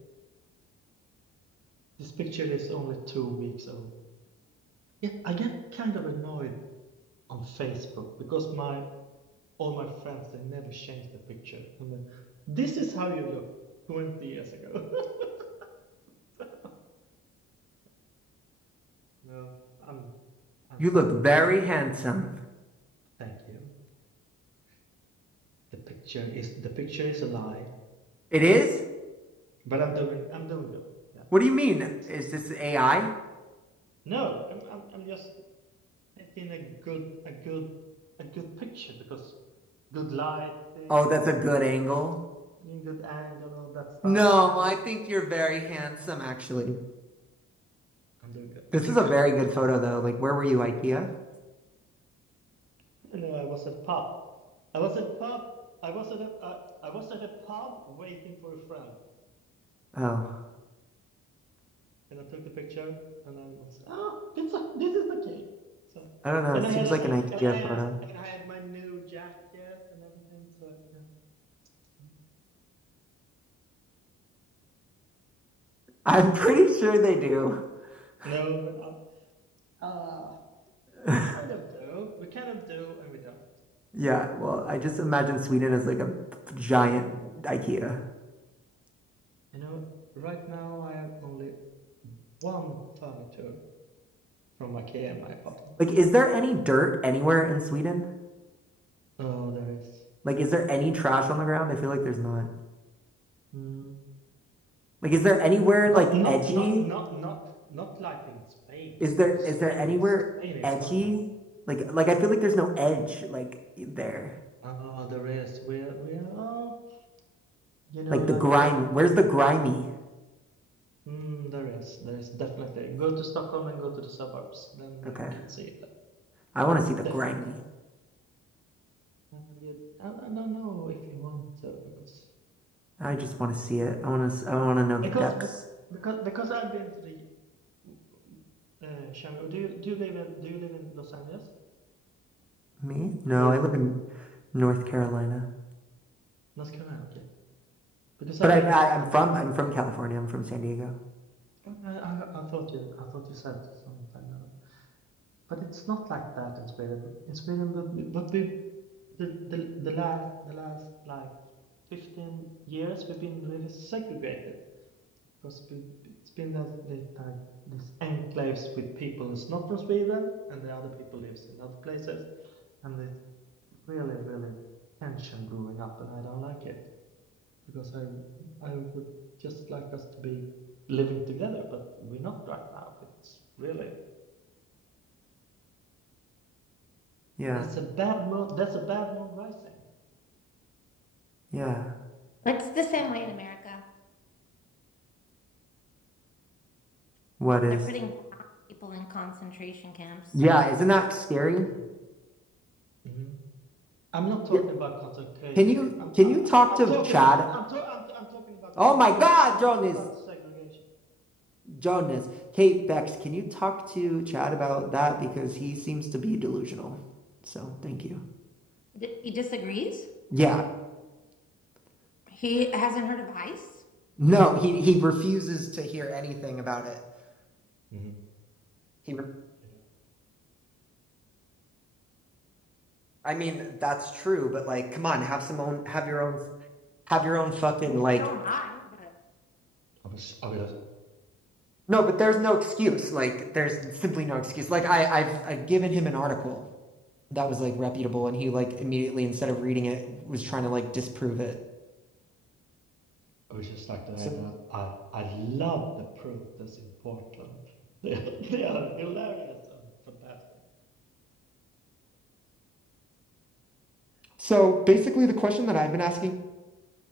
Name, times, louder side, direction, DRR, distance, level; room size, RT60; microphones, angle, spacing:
voice 1, 2.0-3.9 5.0-6.5 7.3-8.8 9.6-11.1 11.4-12.2 12.5-13.4 13.9-15.3 16.4-16.5 19.2-19.5 19.8-20.1 20.7-21.1 23.2-23.7 25.9-27.7 29.6-30.8 31.1-31.2 34.0-35.3 36.2-37.7 38.2-39.3 39.9-41.2 42.6-44.6 48.2-48.6 53.1-54.1 54.7-55.4 55.8-58.9 62.1-63.0 63.2-65.4 65.9-66.1 66.5-71.0 72.0-72.1 78.2-78.9 79.8-80.4 81.1-83.4 84.7-84.8 89.5-89.8 90.1-91.5 92.0-92.1 92.4-93.6 94.6-95.7 99.2-100.0 103.5-104.0 105.9-107.4 107.7-108.9 109.4-110.0 110.4-111.1 114.6-116.7 117.9-118.8 121.1-125.7 127.0-127.4 129.3-132.2 135.0-135.5 135.9-137.2 137.8-137.9 138.3-138.4 138.8-141.4 143.3-143.7 146.6-147.2 148.2-148.7 149.0-149.3 151.6-153.6 153.9-154.8 155.5-158.5 159.2-160.8 161.0-161.3 161.9-164.5 165.4-167.3 167.7-172.2 172.8-173.1 173.8-174.5 175.0-176.8 177.7-179.0 179.4-180.4 180.9-182.9 183.2-183.9 187.5-189.8 201.6-201.8 203.0-203.4 204.1-205.6 206.0-206.4 206.7-209.0 209.4-210.7 227.9-228.2 240.0-240.7 253.5-257.6 258.0-260.4, right 5 dB, 60° right, 4 dB, 1.2 m, -35 dB
voice 2, 20.8-22.3 28.3-28.8 31.3-33.1 40.9-42.2 44.0-46.8 48.7-51.1 60.0-60.3 66.2-68.0 76.0-77.6 78.2-78.3 81.0-81.4 83.9-86.1 86.5-88.0 95.8-98.0 100.2-102.5 105.0-106.8 109.0-110.3 110.6-111.3 111.7-113.5 113.8-114.3 118.1-119.9 125.0-125.4 126.5-127.4 133.0-135.3 142.8-143.9 144.5-145.4 148.4-150.9 187.4-187.7 191.5-191.9 197.4-197.8 200.3-201.7 204.5-204.6 205.6-207.4 208.8-210.0 211.7-212.2 212.5-217.0 217.5-218.2 220.3-220.6 224.2-227.0 233.2-236.4 237.1-238.2 241.9-246.6 247.3-251.6 254.3-254.4 264.4-266.3, right 1 dB, 5° right, 3 dB, 1.0 m, -24 dB
voice 3, 192.4-193.8 197.7-198.1 198.8-200.2 218.9-220.1 222.3-223.6 237.9-239.1, left 3 dB, 25° left, 6 dB, 0.7 m, -32 dB
11.0 x 5.4 x 3.2 m, 1.1 s
cardioid pair, 90°, 30 cm